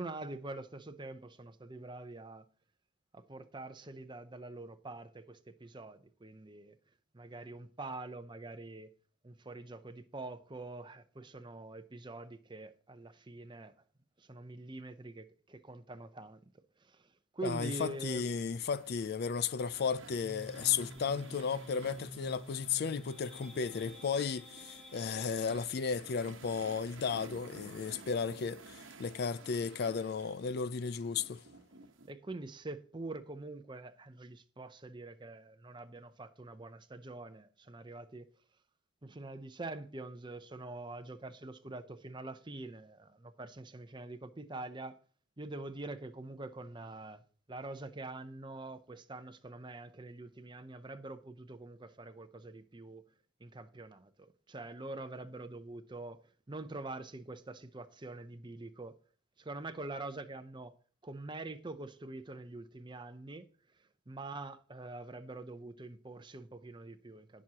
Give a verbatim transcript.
fortunati, poi allo stesso tempo sono stati bravi a, a portarseli da- dalla loro parte questi episodi, quindi magari un palo, magari un fuorigioco di poco, eh, poi sono episodi che alla fine sono millimetri che, che contano tanto. Ah, Quindi infatti, infatti avere una squadra forte è soltanto, no, per metterti nella posizione di poter competere e poi eh, alla fine tirare un po' il dado e, e sperare che le carte cadano nell'ordine giusto. E quindi seppur comunque eh, non gli si possa dire che non abbiano fatto una buona stagione, sono arrivati in finale di Champions, sono a giocarsi lo scudetto fino alla fine, hanno perso in semifinale di Coppa Italia, io devo dire che comunque con eh, la rosa che hanno quest'anno, secondo me, e anche negli ultimi anni, avrebbero potuto comunque fare qualcosa di più in campionato. Cioè loro avrebbero dovuto non trovarsi in questa situazione di bilico. Secondo me con la rosa che hanno con merito costruito negli ultimi anni, ma eh, avrebbero dovuto imporsi un pochino di più in campionato.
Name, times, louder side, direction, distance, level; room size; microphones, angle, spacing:
voice 1, 0.0-2.5 3.1-6.8 7.1-8.9 9.2-13.7 14.2-18.3 32.1-38.3 39.0-45.0 45.4-47.2 47.5-53.0 53.4-59.0 59.4-60.7 61.0-63.5 63.8-67.4, right 2 dB, 25° right, 0.7 m, -45 dB
voice 2, 17.4-31.4, left 6 dB, 55° left, 0.4 m, -34 dB
sound 1, 17.6-32.1, right 3 dB, 75° right, 1.1 m, -54 dB
sound 2, 20.2-25.6, equal, ahead, 3.5 m, -49 dB
18.0 x 6.2 x 2.9 m
head